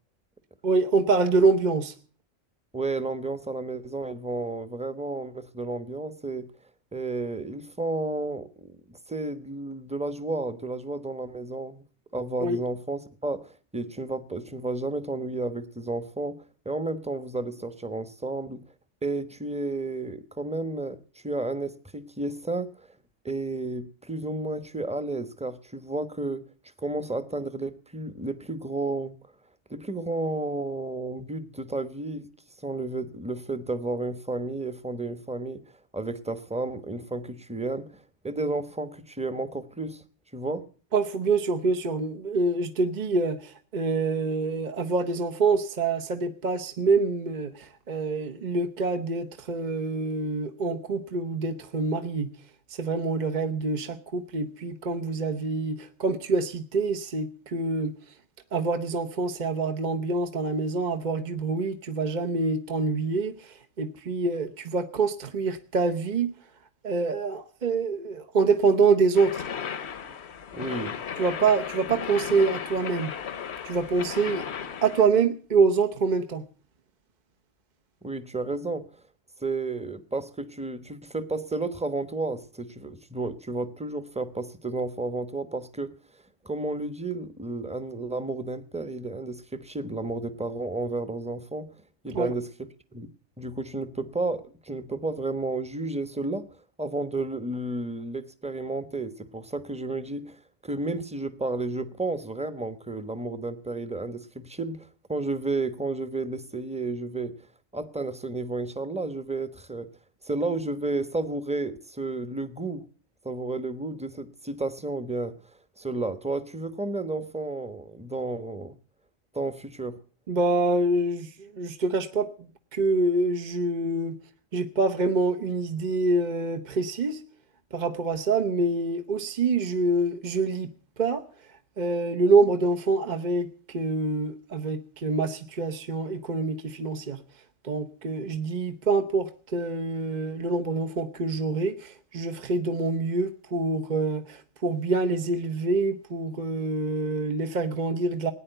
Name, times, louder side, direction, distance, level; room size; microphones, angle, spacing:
voice 1, 0.6-1.9 12.4-12.6 40.9-52.3 52.7-57.9 58.5-66.3 66.8-69.5 71.2-73.1 73.6-74.5 74.8-76.4 92.1-92.3 120.3-124.1 124.5-127.2 127.7-130.7 131.0-131.2 131.8-137.2 137.6-148.3, right 3 dB, 40° right, 1.0 m, -26 dB
voice 2, 2.7-6.5 6.9-11.8 12.1-18.6 19.0-22.9 23.2-26.4 26.8-29.1 29.7-32.3 32.6-35.6 35.9-40.0 40.3-40.7 70.5-71.0 78.0-78.9 79.4-85.9 86.4-91.7 92.0-93.1 93.4-96.4 96.8-107.3 107.7-109.9 110.2-112.8 113.2-115.4 115.8-118.7 119.3-120.0, right 2 dB, 5° right, 1.0 m, -32 dB
sound 1, 69.1-75.1, left 8 dB, 65° left, 1.2 m, -35 dB
18.0 x 9.9 x 7.8 m
omnidirectional pair, 1.3 m